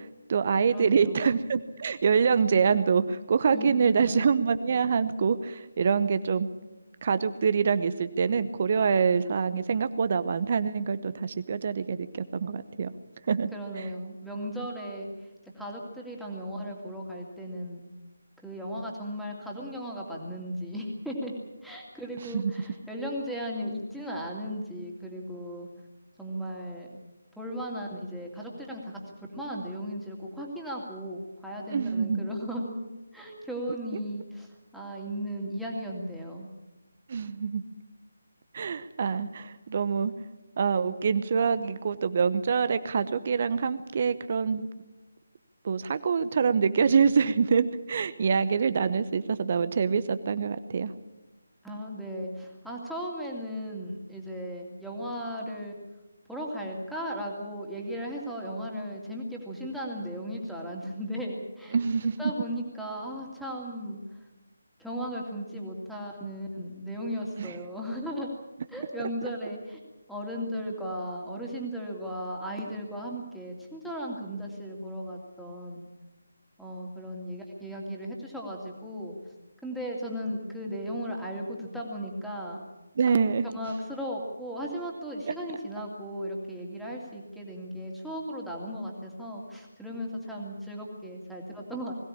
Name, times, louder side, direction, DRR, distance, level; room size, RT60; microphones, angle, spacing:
voice 1, 0.0-6.5 7.0-12.9 13.3-13.5 22.3-22.4 31.7-32.2 37.1-37.6 38.5-40.1 40.6-44.7 45.6-50.9 61.7-62.2 67.4-67.5 83.0-83.4, right 6 dB, 40° right, 13 dB, 0.9 m, -25 dB
voice 2, 0.7-1.2 3.5-4.2 13.5-15.3 15.6-17.8 18.4-21.3 21.6-25.7 26.2-27.0 27.4-29.0 29.3-32.7 33.1-36.5 51.6-55.7 56.3-61.8 62.2-64.2 64.8-68.3 68.7-69.8 70.1-75.8 76.6-79.2 79.6-82.6 83.1-91.9, equal, ahead, -3 dB, 2.7 m, -36 dB
21.5 x 16.5 x 8.7 m, 1.1 s
figure-of-eight pair, 155°, 0 cm